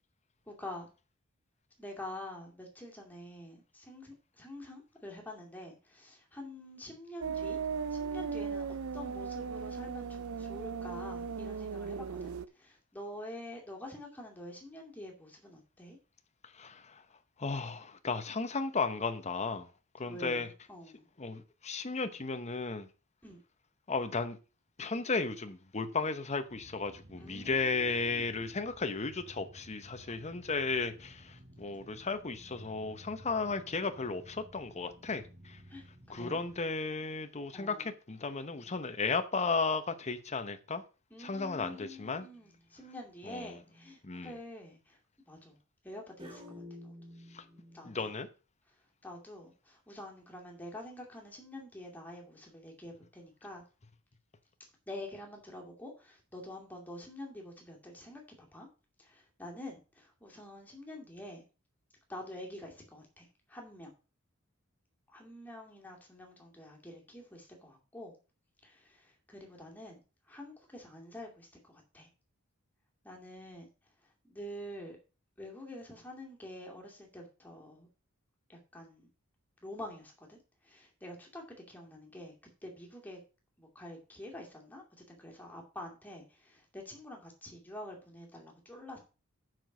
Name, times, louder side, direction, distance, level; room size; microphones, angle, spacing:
voice 1, 0.5-0.9 1.8-7.6 7.9-8.7 8.9-16.0 20.0-21.1 23.2-23.4 27.1-28.4 35.7-36.4 37.5-37.9 41.1-45.0 45.3-45.6 45.8-47.0 47.7-47.9 49.0-53.6 54.9-58.7 59.0-61.4 62.1-63.9 65.1-68.2 68.6-70.0 70.3-72.1 73.0-73.7 74.2-75.0 75.4-77.9 78.5-79.1 79.6-82.3 82.6-83.2 83.6-89.0, left 1 dB, 10° left, 2.5 m, -47 dB
sound 1, 7.2-12.5, right 6 dB, 80° right, 0.5 m, -37 dB
voice 2, 16.5-17.0 17.4-19.7 19.9-20.5 21.2-22.9 23.9-24.4 24.8-35.6 36.1-40.8 41.2-42.3 43.3-43.5 44.0-44.3 47.3-47.4 47.8-48.3, left 4 dB, 30° left, 0.9 m, -34 dB
sound 2, 26.5-36.6, right 1 dB, 50° right, 3.8 m, -55 dB
sound 3, 42.3-42.8 43.4-43.9 46.2-48.1, left 1 dB, 25° right, 2.6 m, -51 dB
7.1 x 6.1 x 6.1 m
head